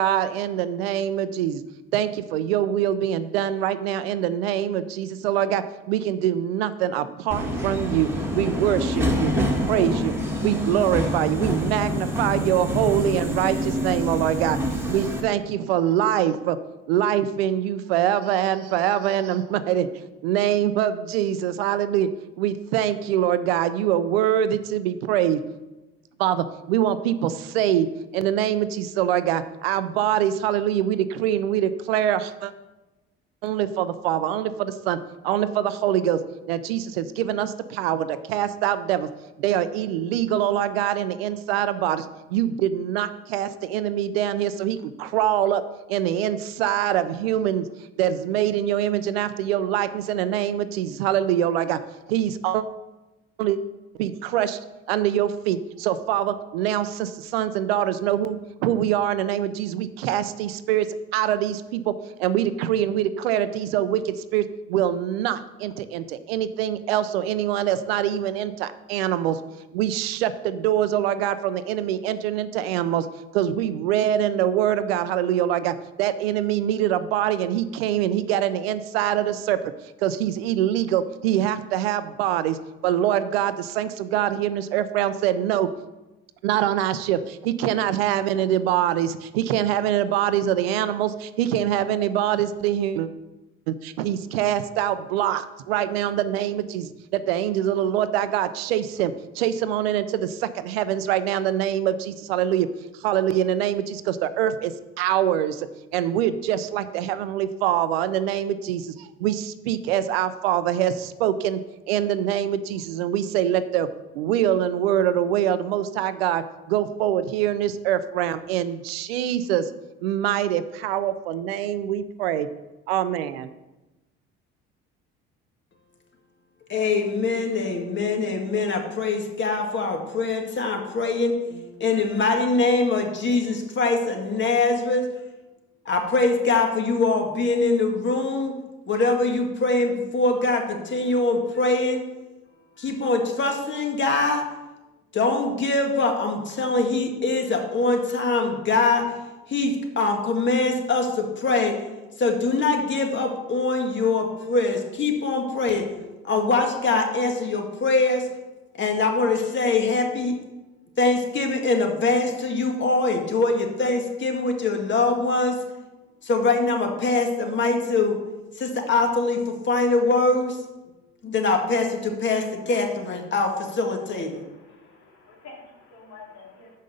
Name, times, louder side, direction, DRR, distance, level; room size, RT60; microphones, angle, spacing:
voice 1, 0.0-1.6 1.9-10.1 10.4-14.6 14.9-16.6 16.9-19.9 20.2-22.1 22.4-25.4 26.2-27.9 28.1-32.5 33.4-35.0 35.2-36.2 36.5-39.1 39.4-45.6 45.9-47.7 48.0-51.8 52.1-52.6 53.4-53.6 54.0-54.6 54.9-61.9 62.2-69.4 69.7-73.1 73.3-79.6 80.0-82.6 82.8-85.7 86.4-93.1 93.7-102.7 103.0-111.6 111.9-113.9 114.1-119.7 120.0-122.5 122.9-123.5, right 11 dB, 90° right, 13 dB, 0.5 m, -24 dB
Subway metro underground, 7.3-15.2, equal, 10° right, 1.7 m, -26 dB
voice 2, 126.7-135.0 135.9-138.5 138.9-142.0 142.8-144.4 145.1-149.2 149.5-151.7 152.2-156.0 156.2-158.3 158.8-160.3 161.0-165.6 166.2-168.2 168.6-170.6 171.2-174.4, left 3 dB, 40° left, 4 dB, 1.7 m, -23 dB
voice 3, 174.3-176.8, left 4 dB, 65° left, -1 dB, 2.7 m, -47 dB
6.4 x 5.5 x 6.4 m, 1.1 s
hypercardioid pair, 65°, 30 cm